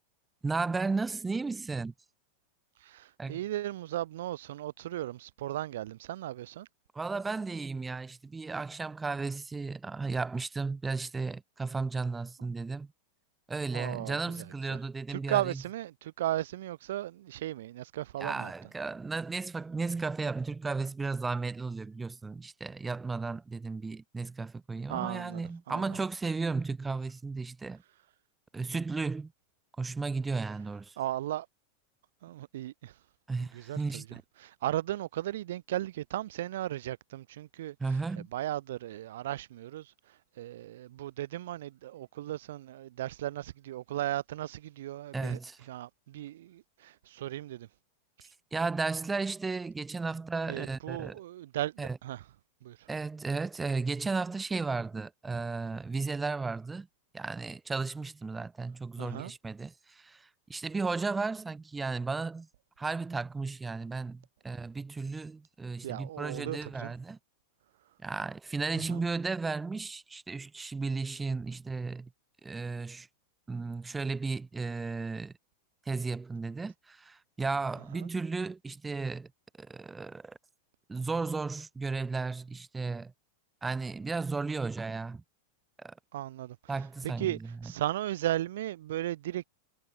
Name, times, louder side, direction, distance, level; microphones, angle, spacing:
voice 1, 0.4-1.9 3.2-3.4 6.9-12.9 13.5-15.6 18.2-27.8 28.5-29.3 29.8-31.0 33.3-34.2 37.8-38.3 45.1-45.6 48.2-51.2 51.8-52.0 52.9-56.9 57.1-62.5 62.8-67.2 68.0-72.1 72.4-73.1 73.5-75.3 75.9-79.3 79.6-80.4 80.9-83.1 83.6-85.2 85.8-86.0 86.7-87.7, right 4 dB, 10° right, 0.8 m, -34 dB
voice 2, 2.8-6.7 13.7-14.2 14.7-14.8 15.1-18.5 24.9-25.9 31.0-31.5 32.2-32.9 33.5-34.0 34.4-37.7 38.2-39.9 40.4-45.4 45.7-47.7 50.5-52.2 52.6-52.8 59.0-59.3 65.8-66.9 68.9-69.0 86.1-86.6 87.0-89.5, right 13 dB, 55° right, 0.6 m, -36 dB
figure-of-eight pair, 90°, 0 cm